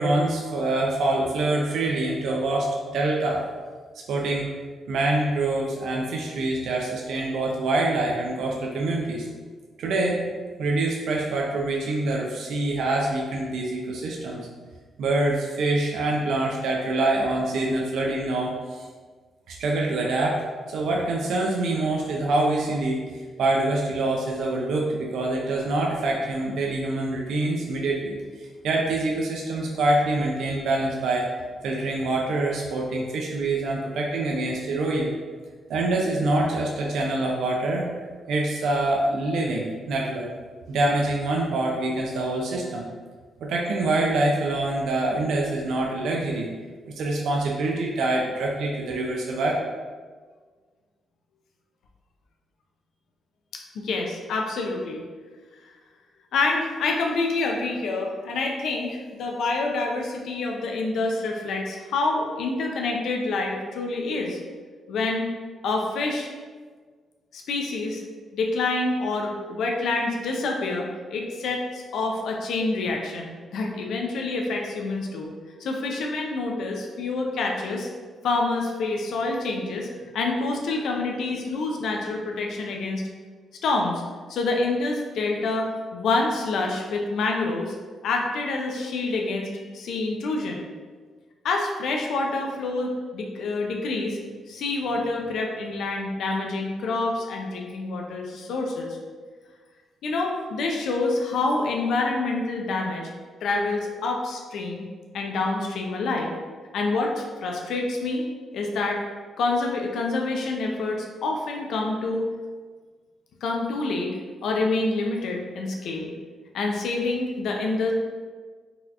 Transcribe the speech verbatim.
Ponds uh, fall flowed freely into a vast delta, supporting mangroves and fisheries that sustain both wildlife and coastal communities. Today, reduced freshwater reaching the sea has weakened these ecosystems. Birds, fish, and plants that rely on seasonal flooding now struggle to adapt. So, what concerns me most is how easily biodiversity loss is overlooked because it does not affect hum- daily human routines immediately. Yet, these ecosystems quietly maintain balance by filtering water, supporting fisheries, and protecting against erosion. The Indus is not just a channel of water, it's a living network. Damaging one part weakens the whole system. Protecting wildlife along the Indus is not a luxury, it's a responsibility tied directly to the river's survival. Yes, absolutely. And I completely agree here. And I think the biodiversity of the Indus reflects how interconnected life truly is. When a fish species decline or wetlands disappear, it sets off a chain reaction that eventually affects humans too. So, fishermen notice fewer catches, farmers face soil changes, and coastal communities lose natural protection against storms. So, the Indus Delta, once lush with mangroves, acted as a shield against sea intrusion. As freshwater flow dec- uh, decreased, seawater crept inland, damaging crops and drinking water sources. You know, this shows how environmental damage travels upstream and downstream alike. And what frustrates me is that conserva- conservation efforts often come to come too late or remain limited in scale. And saving the Indus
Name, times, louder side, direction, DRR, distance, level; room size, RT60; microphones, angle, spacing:
voice 1, 0.0-3.5 4.1-4.5 4.9-9.3 9.8-10.2 10.6-14.5 15.0-18.9 19.5-20.4 20.7-31.3 31.6-35.1 35.7-37.8 38.3-40.3 40.7-42.9 43.4-46.5 47.0-49.5, right 2 dB, 75° right, -1 dB, 0.4 m, -25 dB
voice 2, 53.8-55.0 56.3-64.4 64.9-65.2 65.6-66.3 67.3-68.0 68.3-75.3 75.6-77.9 78.2-79.9 80.1-83.0 83.6-84.0 84.3-87.7 88.0-90.6 91.4-94.2 94.5-99.0 100.0-103.1 103.4-104.9 105.1-106.3 106.7-108.2 108.5-109.0 109.4-112.2 113.4-114.1 114.4-116.1 116.5-117.9, left 3 dB, 75° left, 1 dB, 0.4 m, -27 dB
4.0 x 2.3 x 2.8 m, 1.5 s
cardioid pair, 135°, 0 cm